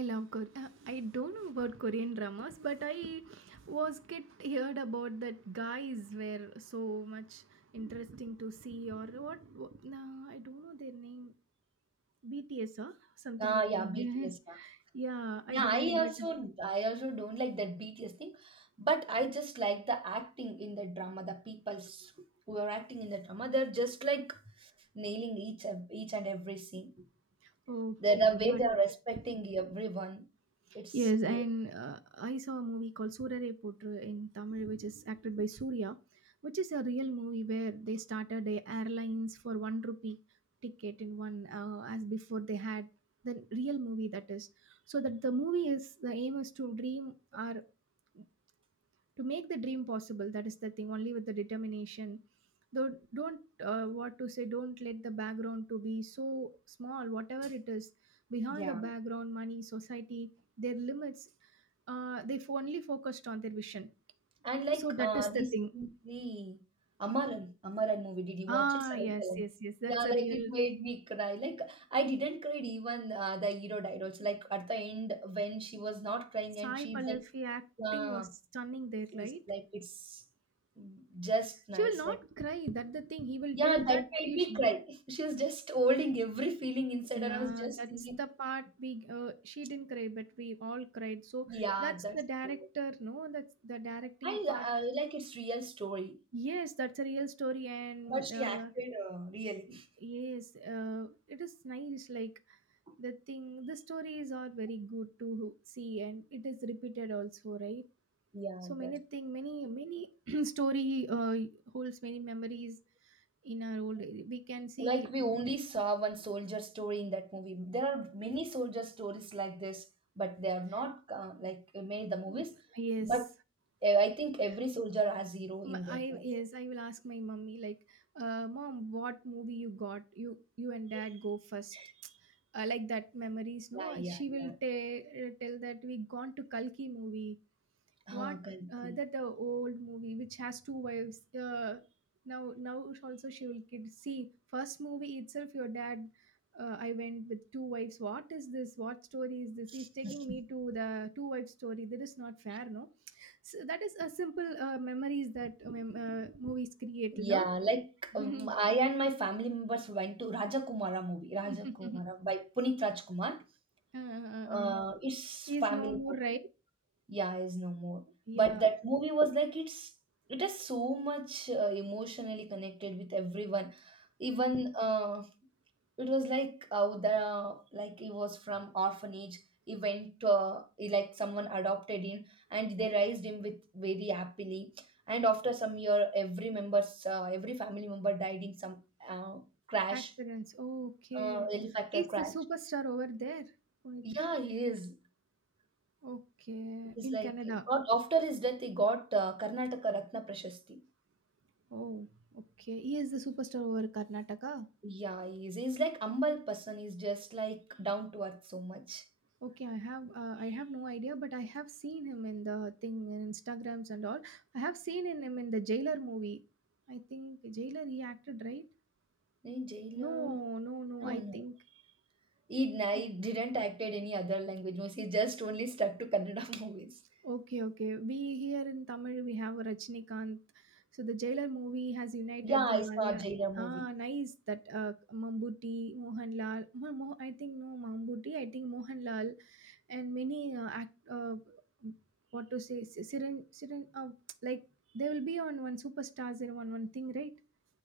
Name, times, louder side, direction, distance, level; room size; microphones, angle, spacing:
voice 1, 0.0-11.3 12.2-12.9 13.2-16.1 27.7-28.6 30.7-36.0 36.4-40.2 40.6-42.9 43.2-47.6 48.1-48.2 49.2-52.2 52.7-56.5 56.8-57.9 58.3-60.3 60.6-61.3 61.9-63.9 64.8-65.7 68.5-70.5 76.6-77.6 77.9-78.2 78.5-79.4 81.8-84.6 87.1-87.9 88.2-94.6 96.3-98.7 99.7-102.3 103.0-107.8 108.7-112.8 113.4-115.3 122.3-122.4 122.7-123.1 125.6-132.1 132.5-137.4 138.1-138.4 138.7-141.8 142.3-144.3 144.5-146.1 146.5-152.9 153.1-157.5 158.2-158.5 161.4-162.0 163.9-164.8 165.5-166.4 168.3-168.6 174.2-174.7 189.9-191.5 191.9-193.5 193.8-194.0 196.0-196.2 196.5-197.6 201.7-202.1 202.6-204.7 209.4-216.4 216.9-218.6 220.0-221.5 222.9-223.0 227.2-230.4 230.6-233.2 233.5-241.9 242.3-244.1 244.4-244.6 244.9-247.3, right 4 dB, 70° right, 0.5 m, -38 dB
voice 2, 13.4-14.6 15.5-22.1 22.5-24.7 24.9-26.9 28.0-30.2 30.7-30.9 31.3-31.4 58.5-58.9 64.4-65.5 65.7-66.6 67.0-68.6 68.9-69.4 69.9-77.2 77.8-78.3 79.2-80.2 80.8-82.1 83.5-88.1 91.5-92.2 94.2-96.2 98.1-99.8 108.3-108.9 114.8-119.8 120.2-122.5 123.0-123.2 123.8-126.4 131.7-131.9 133.7-134.5 138.1-138.9 149.8-150.1 157.1-163.4 164.4-166.0 167.1-168.0 168.3-169.9 170.3-175.3 176.0-179.4 179.7-182.2 182.5-184.7 185.1-189.4 189.7-190.1 191.1-192.3 194.0-194.9 197.0-200.8 204.8-209.0 219.4-220.4 221.0-221.3 222.5-226.9 232.4-233.9, right 3 dB, 25° right, 0.9 m, -34 dB
9.0 x 3.7 x 4.9 m
head